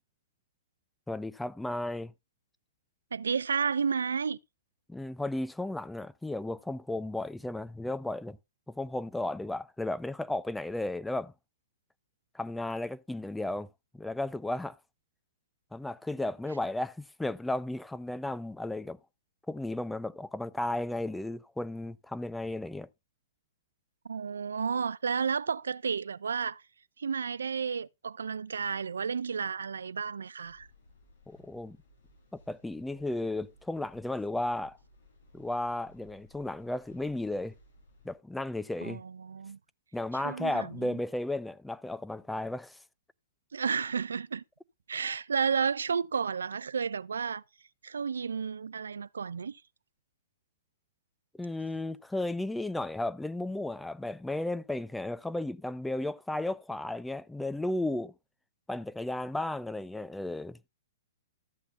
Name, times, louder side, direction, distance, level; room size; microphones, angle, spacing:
voice 1, 1.1-2.1 4.9-8.4 8.7-11.3 12.3-13.7 13.9-14.8 15.7-19.0 19.5-22.9 31.3-31.8 32.3-34.8 35.3-37.5 38.0-39.0 39.9-42.8 51.4-58.1 58.7-60.6, left 2 dB, 5° left, 0.4 m, -34 dB
voice 2, 3.1-4.4 24.0-26.6 27.0-30.7 38.8-39.6 40.1-41.0 43.5-44.4 44.9-47.4 47.8-49.6, right 6 dB, 80° right, 0.4 m, -32 dB
sound 1, 30.4-38.1, left 1 dB, 70° left, 6.8 m, -61 dB
13.5 x 7.9 x 2.3 m
hypercardioid pair, 120°, 0 cm